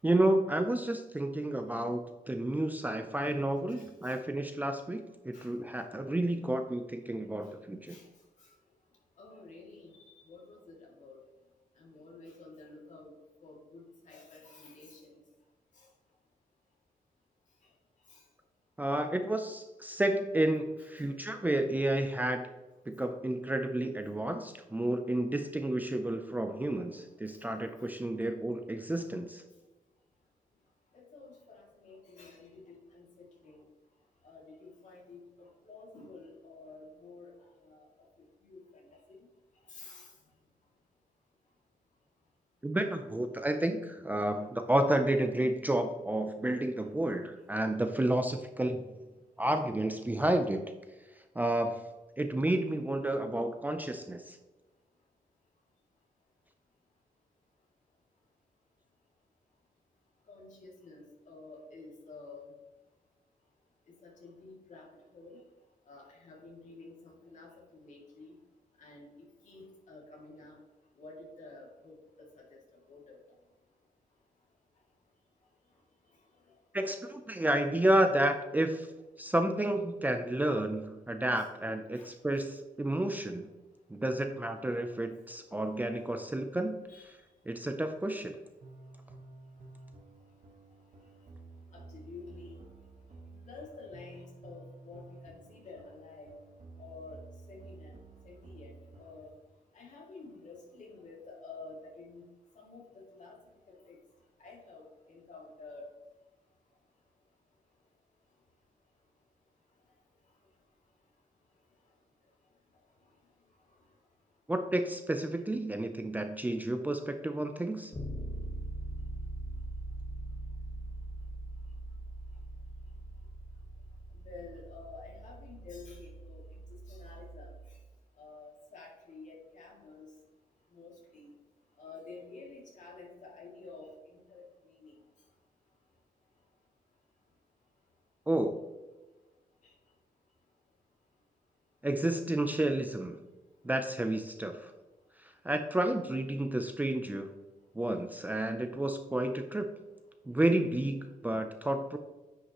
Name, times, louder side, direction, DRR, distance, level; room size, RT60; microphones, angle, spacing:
voice 1, 0.0-8.0 18.8-22.4 22.9-29.4 42.6-48.9 49.4-50.6 51.4-51.8 52.2-54.4 76.7-78.9 79.2-83.5 83.9-86.8 87.5-88.4 114.5-117.9 138.3-138.5 141.8-143.2 143.6-144.7 145.2-147.3 147.7-149.7 150.3-152.0, right 1 dB, 10° right, 6 dB, 0.5 m, -31 dB
voice 2, 3.7-4.2 5.3-5.5 7.9-8.1 9.2-11.2 11.8-13.1 13.4-15.1 15.8-15.9 18.1-18.2 21.0-21.1 30.9-33.6 34.2-37.3 37.6-37.9 38.4-38.6 39.7-40.1 43.1-43.6 60.3-62.5 64.0-64.9 65.1-65.4 65.9-68.4 68.8-69.1 69.4-70.6 71.0-72.6 72.9-73.2 82.0-82.1 86.9-87.1 91.7-92.6 93.3-96.3 96.8-97.2 97.5-97.9 98.2-98.7 99.0-99.3 99.7-102.2 102.6-103.3 103.7-104.0 104.4-105.9 124.2-126.4 126.9-127.5 128.2-130.1 130.7-131.3 131.8-134.4 134.8-134.9, left 3 dB, 60° left, -2 dB, 2.4 m, -50 dB
sound 1, 88.6-99.3, right 3 dB, 55° right, 1.2 m, -52 dB
Bass guitar, 117.9-127.8, right 1 dB, 30° left, 1.3 m, -42 dB
9.7 x 5.6 x 3.0 m, 1.2 s
wide cardioid pair, 165°, 14 cm